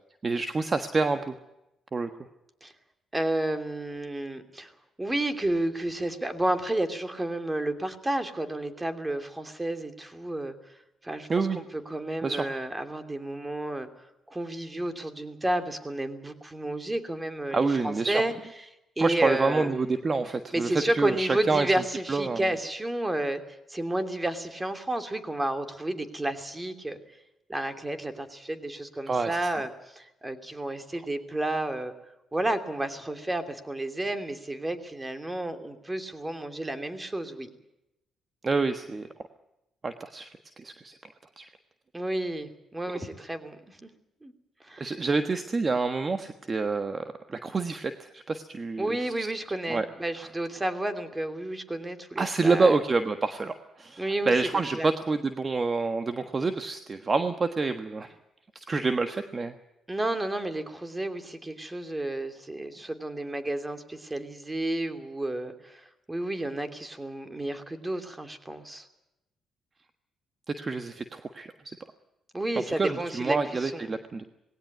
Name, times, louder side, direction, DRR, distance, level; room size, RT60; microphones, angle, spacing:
voice 1, 0.2-1.3 1.9-2.1 11.3-11.6 12.2-12.4 17.5-18.2 19.0-21.7 22.1-22.4 29.1-29.5 38.4-39.1 39.8-40.3 40.6-41.0 41.4-41.5 42.9-43.0 44.8-49.3 49.7-49.9 52.2-58.1 58.5-59.5 70.6-71.8 72.7-74.2, right 4 dB, 35° right, 8 dB, 1.4 m, -27 dB
voice 2, 3.1-4.7 5.0-10.5 11.0-13.9 14.3-18.7 19.0-20.0 20.5-27.0 27.5-31.9 32.3-37.5 41.9-43.9 44.2-44.3 44.6-45.0 48.8-52.8 54.0-54.3 54.7-54.9 59.9-68.9 72.3-73.9, right 1 dB, 15° right, 8 dB, 2.9 m, -31 dB
20.0 x 17.5 x 9.4 m, 0.89 s
cardioid pair, 90°, 0 cm